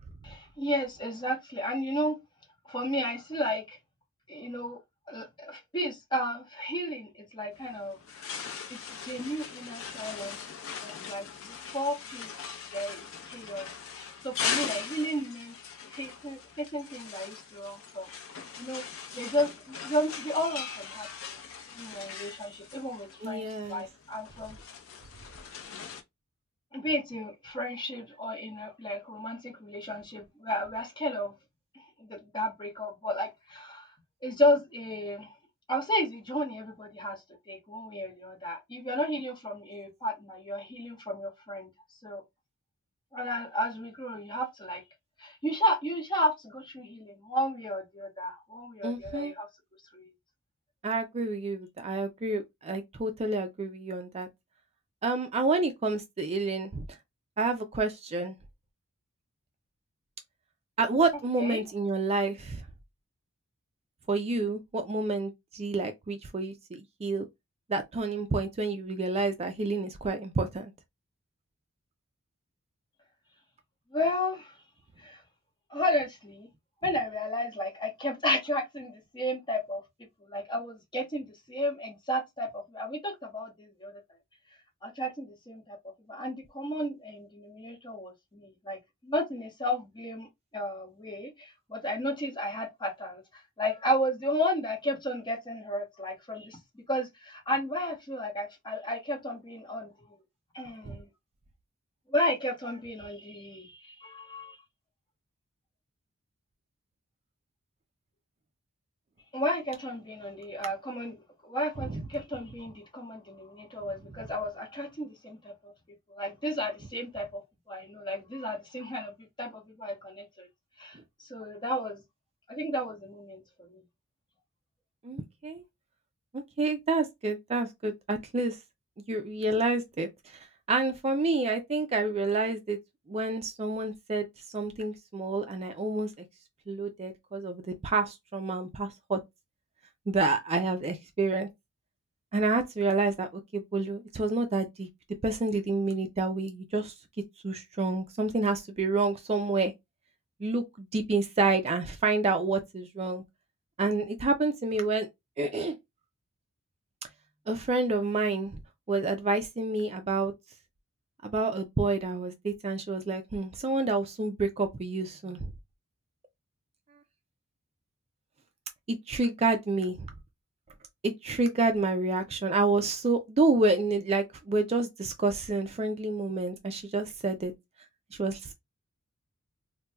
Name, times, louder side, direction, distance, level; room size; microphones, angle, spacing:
voice 1, 0.2-2.2 2.7-3.8 4.3-4.8 5.1-8.0 8.7-10.4 10.8-12.3 12.7-13.7 13.9-15.5 15.9-18.1 18.6-18.8 19.1-21.4 21.7-24.6 26.7-31.3 32.0-33.9 34.2-35.3 35.7-37.2 37.5-41.7 42.0-42.2 43.1-44.8 45.2-49.5 49.9-50.1 61.4-61.6 73.9-74.5 75.0-75.2 75.7-76.5 76.8-79.8 80.2-83.9 84.8-85.8 86.1-88.8 89.0-90.3 90.5-96.6 96.9-99.9 100.5-101.1 102.1-104.6 109.3-111.1 111.4-115.7 116.1-117.4 117.7-119.1 119.4-120.5 120.8-122.0 122.5-123.8, left 1 dB, 20° left, 1.0 m, -33 dB
sound 1, 7.5-26.0, left 7 dB, 65° left, 0.6 m, -40 dB
voice 2, 23.2-23.8 48.8-49.3 50.8-54.3 55.0-56.9 57.4-58.4 60.8-62.6 64.1-66.5 67.0-67.2 67.7-70.7 100.9-101.0 111.9-112.0 125.0-125.6 126.6-128.6 129.1-130.1 130.7-132.8 133.1-134.3 134.5-136.1 136.7-139.2 140.1-141.5 142.3-144.9 145.2-146.9 147.4-149.7 150.4-153.2 153.8-155.1 155.4-155.8 157.5-158.6 158.9-160.3 161.2-165.4 168.9-170.1 171.0-177.5 178.2-178.5, right 3 dB, 30° right, 0.4 m, -29 dB
4.1 x 2.2 x 2.2 m
head